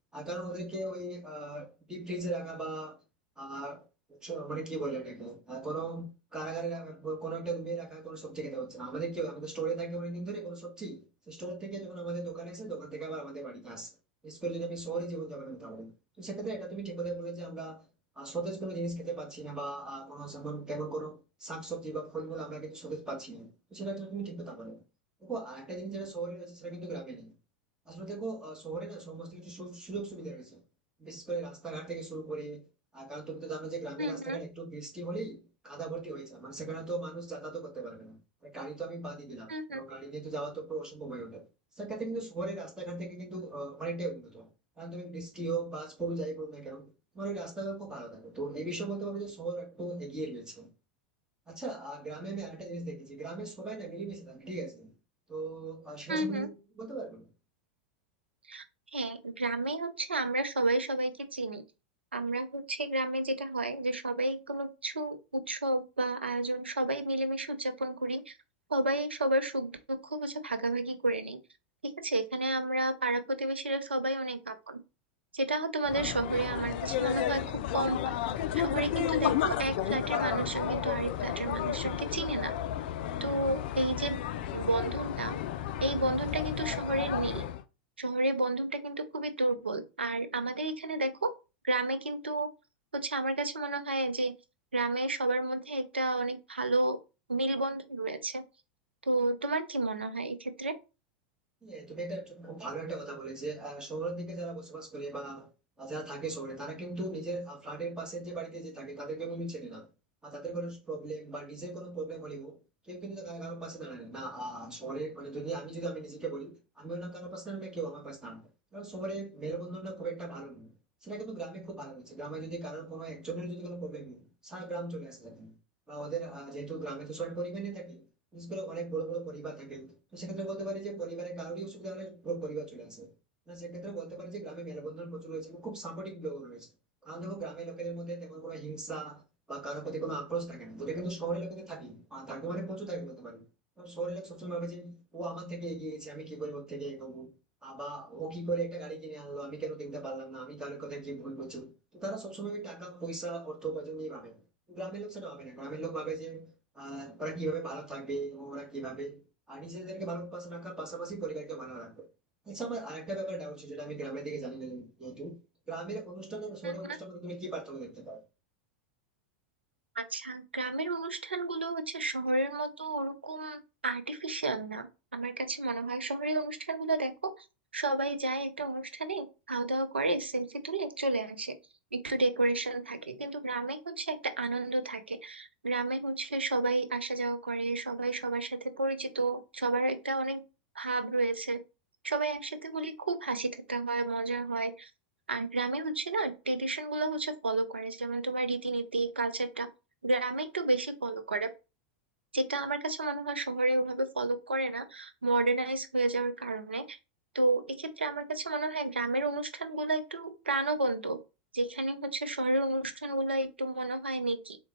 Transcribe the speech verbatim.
আর কারণ ওদেরকে ওই ডিপ ফ্রিজে রাখা বা আহ স- মানে কি বলে এটাকে আহ, কোনো কারাগারে রাখা, কোনো একটা রুমে রাখা কোনো সবজি খেতে হচ্ছে না। আমাদের কি হয়, আমাদের স্টোরে থাকে অনেকদিন ধরে কোনো সবজি, স্টোর থেকে যখন আমাদের দোকানে এসে দোকান থেকে আবার আমাদের বাড়িতে আসে। বিশেষ করে যদি আমি শহরে জীবন যাপন করতে পারি, তো সেক্ষেত্রে এটা তুমি ঠিক কথা বলে যে আমরা আহ, সতেজ কোনো জিনিস খেতে পাচ্ছি না, বা আহ, কোনো যেমন তেমন কোনো শাকসবজি বা ফলমূল আমরা কিন্তু সতেজ পাচ্ছি না। তো সেটা একটা তুমি ঠিক কথা বলে। দেখো আরেকটা জিনিস যেটা শহরে রয়েছে সেটা কিন্তু গ্রামে নেই। আসলে দেখো আহ, শহরে না সমস্ত কিছু সু- সুযোগ সুবিধা রয়েছে, বিশেষ করে রাস্তাঘাট থেকে শুরু করে। আর কারণ তুমি তো জানো যে গ্রামের হুম হুম। রাস্তাঘাট একটু বৃষ্টি হলেই কাদা ভর্তি হয়ে যায়, মানে সেখানে তো মানুষ যাতায়াত করতে পারবে না। আর গাড়ি তো আমি বাদই দিলাম, হুম হুম। এবং গাড়ি নিয়ে তো যাওয়া তো পুরো অসম্ভব হয়ে ওঠে। সেক্ষেত্রে কিন্তু শহরের রাস্তাঘাট থেকে কিন্তু আহ, অনেকটাই উন্নত। কারণ তুমি বৃষ্টি হোক বাজ পড়ুক যাই পড়ুক না কেন, তোমার ওই রাস্তাঘাট খুব ভালো থাকে। তো এই বিষয়ে বলতে পারবো যে শহর একটু এগিয়ে রয়েছে। আচ্ছা, আহ, গ্রামে আমি আরেকটা জিনিস দেখেছি, গ্রামের সবাই না মিলেমিশে থাকে, ঠিক আছে? তো আহ, সেটা হুম সম্বন্ধে হুম। কিছু বলতে পারবো? হ্যাঁ, গ্রামে হচ্ছে আমরা সবাই সবাইকে চিনি। আমরা হচ্ছে গ্রামে যেটা হয় যে সবাই কোনো কিছু উৎসব বা আয়োজন সবাই মিলেমিশে উদযাপন করি। সবাই সবার সুখ দুঃখ হচ্ছে ভাগাভাগি করে নিই। ঠিক আছে, এখানে আমরা পাড়া প্রতিবেশীরা সবাই অনেক আপন। যেটা হয়তো তোমাদের শহরে আমার কাছে মনে হয় খুব কম হয়। শহরে কিন্তু দেখো এক ফ্ল্যাটের মানুষরা কিন্তু আরেক ফ্ল্যাটের মানুষজনকে চিনে না। তো এই যে বন্ধনটা, এই বন্ধনটা কিন্তু শহরে নেই। শহরের বন্ধনটা কিন্তু খুবই দুর্বল। আর আমাদের এখানে দেখো গ্রামে কিন্তু হচ্ছে আমার কাছে মনে হয় যে গ্রামে সবার মধ্যে একটা অনেক ভালো মেলবন্ধন রয়েছে। তো তোমার কি মনে হয় এক্ষেত্রে? হ্যাঁ, তুমি একটা একটা খুব ভালো একটা কথা বলে যে আহ, শহরের দিকে যারা বসবাস করে বা যারা থাকে শহরে, তারা কিন্তু নিজের ফ্ল্যাটের পাশের যে বাড়িতে যে থাকে তাদেরকে কিন্তু চেনে না। আর তাদের কোনো প্রবলেম বা নিজের কোনো প্রবলেম হলেও কেউ কিন্তু কারো কারোর পাশে দাঁড়ায় না। আহ, শহরে মানে যদি আমি যদি আমি নিজেকে বলি, আমিও না কারোর পাশে দাঁড়াবো না, কেউ আমার পাশে দাঁড়াবে না। কারণ শহরে মেলবন্ধনটা খুব একটা ভালো নয়। সেটা কিন্তু গ্রামে খুব ভালো হচ্ছে। গ্রামে যদি কারোর কোনো একজনের যদি কোনো প্রবলেম নেই, সারা গ্রাম চলে আসে সেখানে। বা ওদের আহ, যেহেতু গ্রামে তো সবাই পরিবার নিয়ে থাকে, বিশেষ করে অনেক বড় বড় পরিবার থাকে। তো সেক্ষেত্রে বলতে পারি যে পরিবারের কারোরই অসুবিধা হলে পুরো পরিবার চলে আসে। না, সেক্ষেত্রে বলতে পারি যে গ্রামে মেলবন্ধন প্রচুর রয়েছে এবং খুব সাপোর্টিভ লোক রয়েছে। কারণ দেখো গ্রামের লোকেদের মধ্যে তেমন কোনো হিংসা বা কারোর প্রতি কোনো আক্রোশ থাকে না, যেটা কিন্তু শহরের লোকেদের থাকে। আর থাকবে মানে প্রচুর থাকে বলতে পারি। কারণ শহরের লোক সবসময় ভাবে যে ও আমার থেকে এগিয়ে গেছে, আমি কি করে ওর থেকে এগোবো। আহ, বা ও কি করে একটা গাড়ি কিনে আনলো, আমি কেন কিনতে পারলাম না, আমি তার কথা কি ভুল করছি। তো তারা সবসময় ওই টাকা পয়সা অর্থ উপার্জন নিয়ে ভাবে। গ্রামের লোক সেটা ভাবে না। গ্রামের লোক ভাবে যে আহ ওরা কিভাবে ভালো থাকবে এবং ওরা কিভাবে আর নিজেদেরকে ভালো পাশে রাখার পাশাপাশি পরিবারকে ভালো রাখবে। আচ্ছা, আমার আরেকটা ব্যাপার ডাউট ছিল, যেটা আমি গ্রামের দিকে জানি না। যেহেতু গ্রামের অনুষ্ঠান আর হুম শহরের হুম। অনুষ্ঠান তুমি কি পার্থক্য দেখতে পাও? আচ্ছা, গ্রামের অনুষ্ঠানগুলো হচ্ছে শহরের মতো ওরকম আর্টিফিশিয়াল না। আমার কাছে মনে হয় শহরের অনুষ্ঠানগুলো দেখো সবাই যায় একটা অনুষ্ঠানে, খাওয়া দাওয়া করে সেলফি তুলে চলে আসে, একটু ডেকোরেশন থাকে। কিন্তু গ্রামে হচ্ছে একটা আনন্দ থাকে। গ্রামে হচ্ছে সবাই আসা যাওয়া করে, সবাই সবার সাথে পরিচিত, সবার একটা অনেক ভাব রয়েছে। সবাই একসাথে হলে খুব হাসি ঠাট্টা হয়, মজা হয়। আর গ্রামে হচ্ছে না ট্রেডিশন গুলো হচ্ছে ফলো করে, যেমন তোমার রীতিনীতি কালচারটা গ্রামে একটু বেশি ফলো করে, যেটা আমার কাছে মনে হয় শহরে ওভাবে ফলো করে না, মডার্নাইজ হয়ে যাওয়ার কারণে। তো এক্ষেত্রে আমার কাছে মনে হয় গ্রামের অনুষ্ঠানগুলো একটু প্রাণবন্ত, যেখানে হচ্ছে শহরের অনুষ্ঠানগুলো একটু মনে হয় নেকি।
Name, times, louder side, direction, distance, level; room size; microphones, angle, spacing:
voice 1, 0.1-3.0 3.4-13.9 14.2-17.9 18.2-24.8 25.2-27.3 27.9-30.6 31.0-32.7 32.9-41.5 41.7-44.5 44.8-50.7 51.5-54.9 55.3-57.3 101.6-105.5 105.8-109.9 110.2-120.7 121.0-125.5 125.9-128.0 128.3-133.1 133.5-136.7 137.0-139.2 139.5-143.5 143.8-147.3 147.6-154.4 154.7-162.1 162.5-165.4 165.7-168.2, right 3 dB, 10° right, 1.1 m, -38 dB
voice 2, 34.0-34.4 39.5-39.8 56.1-56.5 58.5-58.6 58.9-61.6 62.1-68.3 68.7-71.4 71.8-74.8 75.3-78.1 78.5-82.5 83.2-84.2 84.5-85.4 85.8-87.4 88.0-91.3 91.6-92.5 92.9-94.3 94.7-97.0 97.3-98.4 99.1-100.7 166.6-167.0 170.0-177.4 177.7-181.5 181.9-190.4 190.8-191.6 192.0-194.9 195.3-199.7 200.0-201.5 202.3-207.0 207.3-211.2 211.5-214.6, right 2 dB, 90° right, 0.6 m, -31 dB
sound 1, 75.8-87.6, left 11 dB, 60° left, 0.3 m, -33 dB
3.8 x 2.2 x 4.1 m
hypercardioid pair, 90°, 6 cm